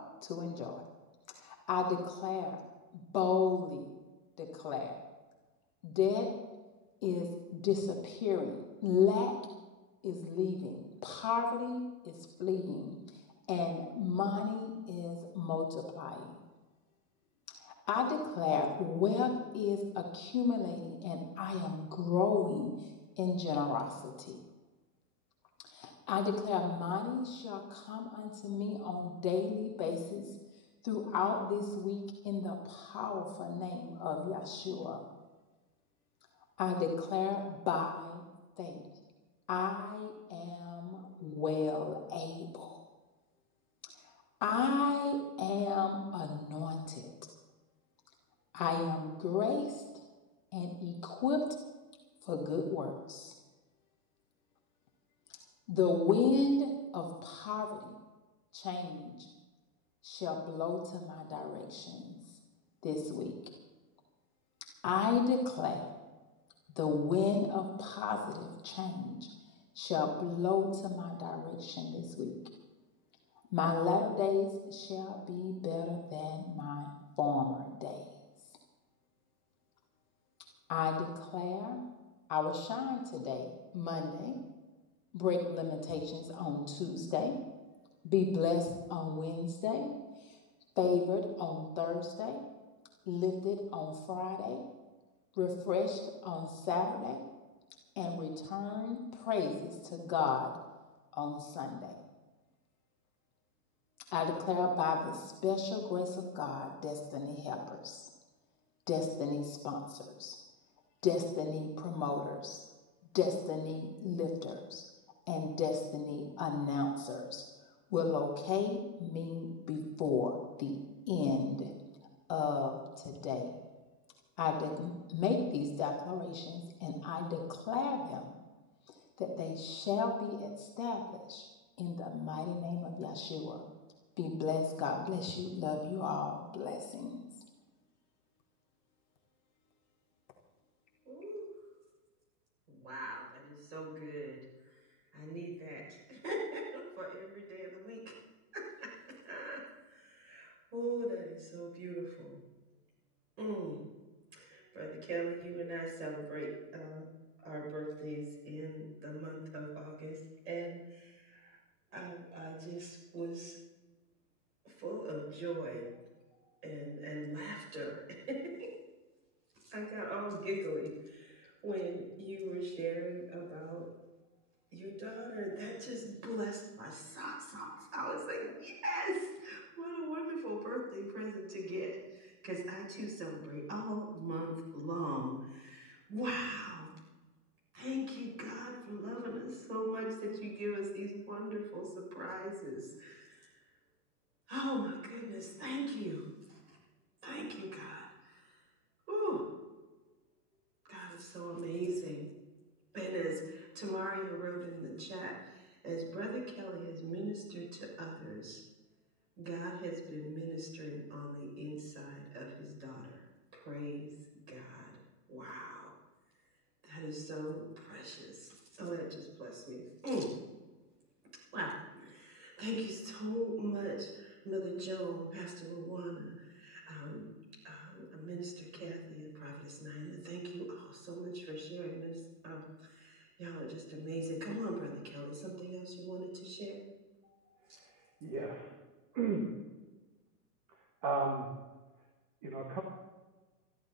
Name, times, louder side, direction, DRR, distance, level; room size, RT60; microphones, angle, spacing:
voice 1, 0.2-0.8 1.4-2.6 2.9-3.8 4.4-5.0 5.8-6.3 7.0-9.3 10.0-13.0 13.5-16.3 17.6-22.9 23.2-24.4 25.7-30.4 30.8-35.0 36.6-38.2 38.6-38.8 39.5-42.8 44.4-47.1 48.5-50.0 50.5-51.4 52.2-53.3 55.7-57.9 58.5-59.3 60.0-62.2 62.8-63.3 64.8-65.9 66.8-69.2 69.7-72.3 73.5-76.9 77.2-78.0 80.7-81.8 82.3-84.4 85.1-87.3 88.0-90.4 90.8-92.4 93.1-94.6 95.4-97.2 98.0-100.5 101.1-101.9 104.1-108.0 108.9-110.4 111.0-112.6 113.1-114.8 115.3-117.4 117.9-120.8 121.1-121.7 122.3-123.6 124.4-128.4 129.2-131.5 131.8-133.6 134.2-137.2, left 6 dB, 25° left, 0 dB, 1.4 m, -34 dB
voice 2, 141.1-141.5 142.7-144.4 144.6-144.8 145.1-148.1 148.5-148.9 149.2-149.6 149.9-152.4 153.4-153.8 154.3-157.1 157.4-160.2 160.5-161.6 161.9-163.6 164.6-165.9 166.6-168.0 168.3-168.7 169.6-173.9 174.7-186.9 187.7-193.6 194.5-196.8 197.2-198.6 199.1-199.4 200.9-202.3 202.9-208.6 209.4-213.2 213.5-215.0 215.3-215.9 216.8-220.2 221.5-227.3 227.6-236.8 237.7-237.8, right 1 dB, 40° right, -2 dB, 7.0 m, -41 dB
voice 3, 238.2-238.7 239.1-239.4 241.0-241.5 242.4-242.8, right 4 dB, 25° right, 1 dB, 1.7 m, -34 dB
21.0 x 13.5 x 4.2 m, 1.2 s
hypercardioid pair, 175°, 50 cm